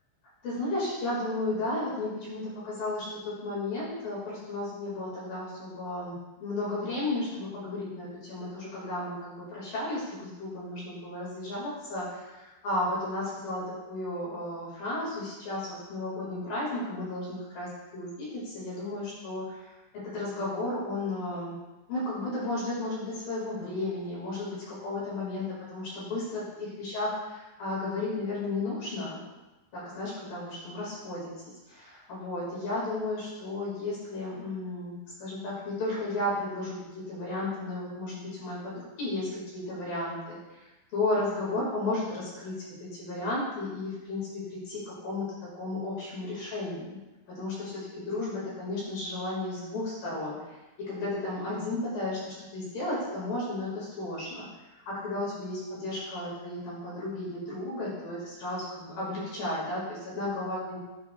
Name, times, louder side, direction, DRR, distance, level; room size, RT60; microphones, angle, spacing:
voice 1, 0.4-21.6 21.9-29.2 29.7-40.7 40.9-47.0 47.3-54.5 54.9-60.8, left 2 dB, 55° left, -7 dB, 3.0 m, -34 dB
12.5 x 5.6 x 2.2 m, 1.1 s
omnidirectional pair, 5.6 m